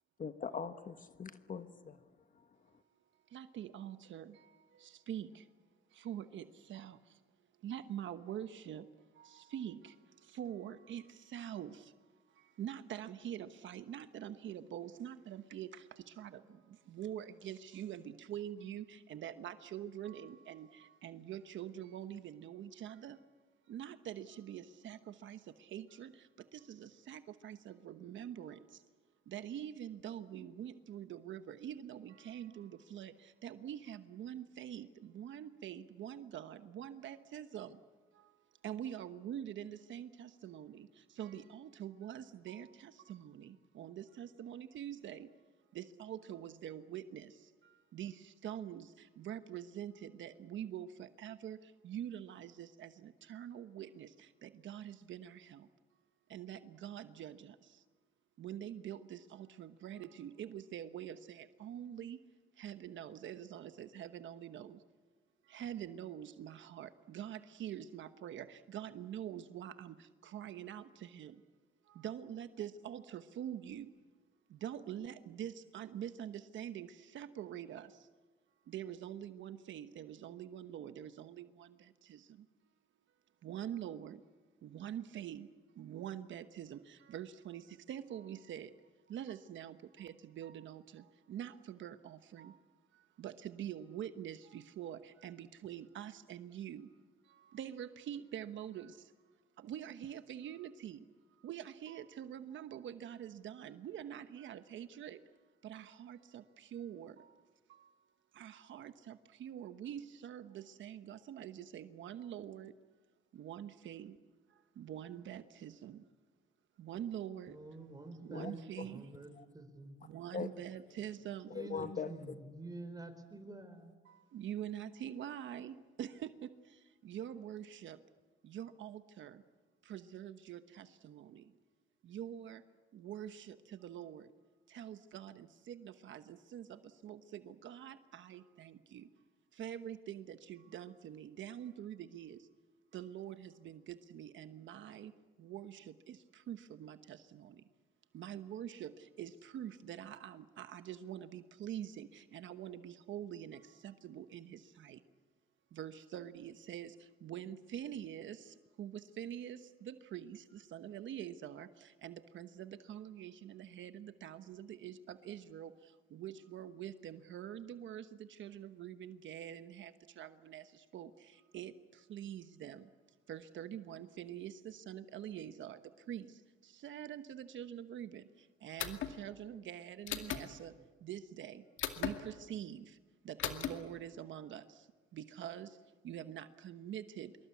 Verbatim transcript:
Let the altar speak for itself. Let the altar speak for itself. Let my worship speak for itself. Not that I'm here to fight, not that I'm here to boast, not that I'm here to try to war against you and between you, and that my children and, and, and your children won't even know each other. Not that it should be a sacrifice of hatred, but this is a sacrifice of remembrance. That even though we went through the river, even though we came through the flood, that we have one faith, one faith, one God, one baptism. And we are rooted in the same testimony. So the altar was their testimony. On this Testimony Tuesday, this altar was their witness. These stones represented that we will forever utilize this as an eternal witness that God has been our help and that God judge us. When they built this altar of gratitude, it was their way of saying, only heaven knows. There's a song that says, heaven only knows. Heaven knows my heart. God hears my prayer. God knows why I'm crying out to him. Don't let this altar fool you. Don't let this un- misunderstanding separate us. There is only one faith. There is only one Lord. There is only one baptism. One Lord, one faith, one baptism. Verse twenty-six, therefore we said, let us now prepare to build an altar, not for burnt offering, but to be a witness before and between us and you. They repeat their motives. We are here for unity. We are here to remember what God has done. We are not here out of hatred, but our hearts are pure. Our hearts are pure. We serve the same God. Somebody just say, one Lord, one faith, one baptism. One Lord, one, one faith, one baptism. One baptism. U N I T Y. U N I T Y. Your worship, your altar preserves your testimony. Your worship to the Lord tells God and signifies and sends up a smoke signal. God, I thank you for everything that you've done for me down through the years. The Lord has been good to me, and my worship is proof of my testimony. My worship is proof that I, I, I just want to be pleasing and I want to be holy and acceptable in his sight. Verse thirty, it says, when Phinehas, who was Phinehas the priest, the son of Eleazar, and the princes of the congregation and the head of the thousands of the of Israel, which were with them, heard the words that the children of Reuben, Gad, and half the tribe of Manasseh spoke, it pleased them. Verse thirty-one, Phinehas the son of Eleazar, the priest, said unto the children of Reuben and the children of Gad and Manasseh, this day we perceive that the Lord is among us, because you have not committed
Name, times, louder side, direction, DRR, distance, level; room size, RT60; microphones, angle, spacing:
voice 1, 0.2-2.0 118.3-118.5 118.8-118.9 119.4-119.5 120.3-120.5 121.5-122.1, left 6 dB, 45° left, 10 dB, 1.3 m, -41 dB
voice 2, 3.3-4.3 5.1-5.3 6.0-6.4 6.7-6.9 7.6-8.8 9.5-9.8 10.4-11.0 11.3-11.7 12.6-15.7 16.2-16.3 16.9-18.8 19.1-20.7 21.0-23.2 23.7-25.4 25.7-26.1 26.7-28.6 29.3-33.1 33.4-34.9 35.1-37.7 38.6-40.8 41.2-45.3 45.7-47.3 47.9-48.1 48.4-48.8 49.2-50.9 51.2-51.6 51.8-52.9 53.3-54.1 54.4-55.6 56.3-57.4 58.4-62.2 62.6-64.8 65.5-68.5 68.7-69.9 70.3-70.8 71.1-71.3 72.0-73.8 74.6-76.9 77.1-77.9 78.7-81.4 83.4-84.2 84.6-85.5 85.8-86.8 87.1-87.6 87.9-88.7 89.1-91.0 91.3-92.5 93.2-96.9 97.5-98.9 99.6-101.0 101.4-105.2 105.6-106.4 106.7-107.1 108.4-112.7 113.4-114.1 114.8-116.0 116.8-117.5 118.3-119.0 120.1-121.5 124.3-126.5 127.0-128.0 128.5-129.3 129.9-131.2 132.1-132.6 132.9-133.5 133.8-134.2 134.7-136.7 137.0-139.1 139.6-142.4 142.9-143.8 144.1-145.1 145.4-145.7 146.1-146.2 146.5-147.2 148.1-148.9 149.2-152.1 152.3-154.6 154.8-155.0 155.8-156.9 157.2-158.4 158.8-158.9 159.2-160.4 160.7-161.7 162.0-165.7 166.1-168.0 168.4-169.9 170.2-170.6 170.9-171.1 171.5-171.7 172.1-172.8 173.3-175.8 176.1-176.2 176.8-178.2 178.6-180.7 181.0-181.6 182.0-182.8 183.3-184.6 185.1-185.7 186.0-187.3, right 10 dB, 70° right, 11 dB, 1.1 m, -45 dB
voice 3, 117.5-119.9 121.5-123.9, right 2 dB, 20° right, 8 dB, 4.5 m, -48 dB
sound 1, 178.8-179.1 180.1-180.4 181.8-182.1 183.4-183.7, left 10 dB, 75° left, 2.3 m, -36 dB
25.5 x 23.0 x 8.5 m, 1.3 s
cardioid pair, 90°, 20 cm